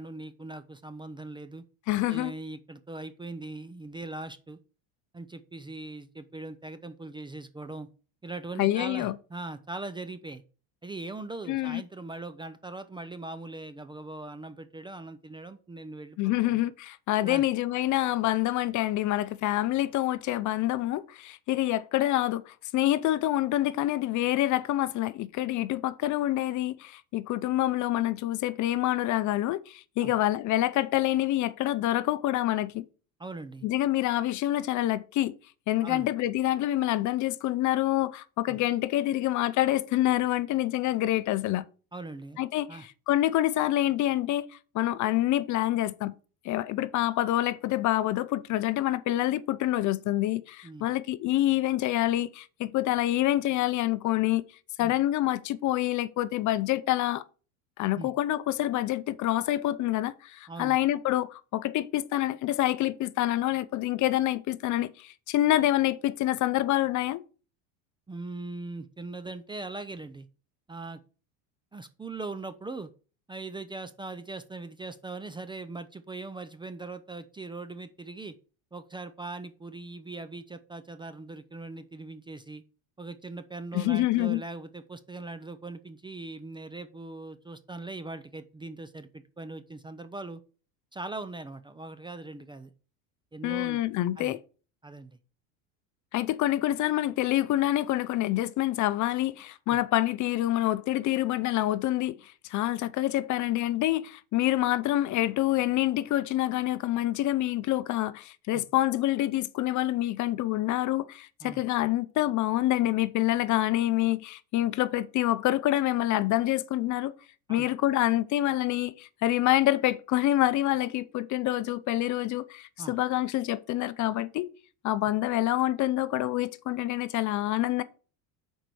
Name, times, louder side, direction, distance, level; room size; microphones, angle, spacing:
voice 1, 0.0-1.6 2.1-4.6 5.1-7.9 8.2-10.4 10.8-16.6 17.2-17.5 30.0-30.1 33.2-33.6 35.8-36.1 38.5-38.6 41.9-42.4 42.7-42.9 50.6-50.9 54.8-54.9 57.9-58.1 60.5-60.8 68.1-70.3 70.7-71.0 71.7-72.9 73.3-78.4 78.7-82.6 83.0-90.4 90.9-92.7 93.3-93.8 94.2-94.4 94.8-95.2 99.7-99.8 108.5-108.6 111.4-111.6 117.5-117.7 122.8-123.0, right 2 dB, 10° right, 0.5 m, -40 dB
voice 2, 1.9-2.3 8.6-9.1 11.5-11.8 16.2-32.8 33.6-35.3 35.7-41.6 42.4-44.5 44.7-46.1 46.4-54.4 54.8-57.2 57.8-67.2 83.7-84.4 93.4-94.4 96.1-102.2 102.5-117.1 117.5-124.5 124.8-127.8, left 15 dB, 45° left, 0.6 m, -27 dB
6.6 x 4.7 x 6.2 m
supercardioid pair, 110°, 42 cm